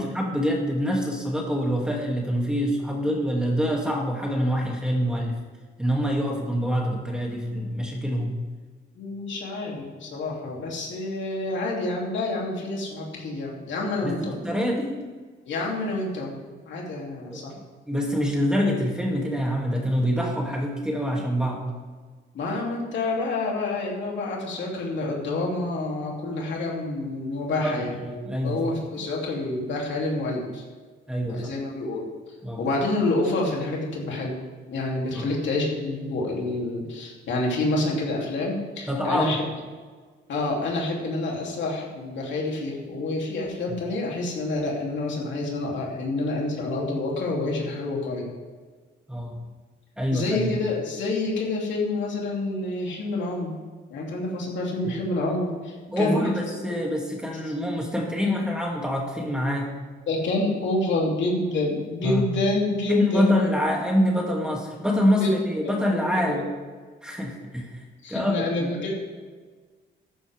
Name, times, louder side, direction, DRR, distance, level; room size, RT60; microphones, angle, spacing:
voice 1, 0.0-5.4 5.8-8.3 14.0-15.0 17.3-17.4 17.9-21.6 28.0-28.6 31.1-31.5 32.4-32.7 35.1-35.4 38.9-39.3 43.7-43.8 49.1-49.4 50.0-50.5 55.9-59.7 62.0-62.3 62.9-66.5 67.0-67.7 68.1-68.7, equal, 5° right, -1 dB, 2.7 m, -25 dB
voice 2, 8.9-14.4 15.5-16.3 16.6-17.5 22.3-27.9 28.4-30.6 31.3-32.1 32.6-34.3 34.7-39.4 40.3-48.3 50.1-53.5 53.9-56.3 60.1-63.3 65.2-65.3 65.6-65.7 66.3-66.4 68.0-69.0, left 2 dB, 70° left, -2 dB, 3.2 m, -28 dB
14.0 x 10.0 x 3.6 m, 1.5 s
cardioid pair, 90°, 20 cm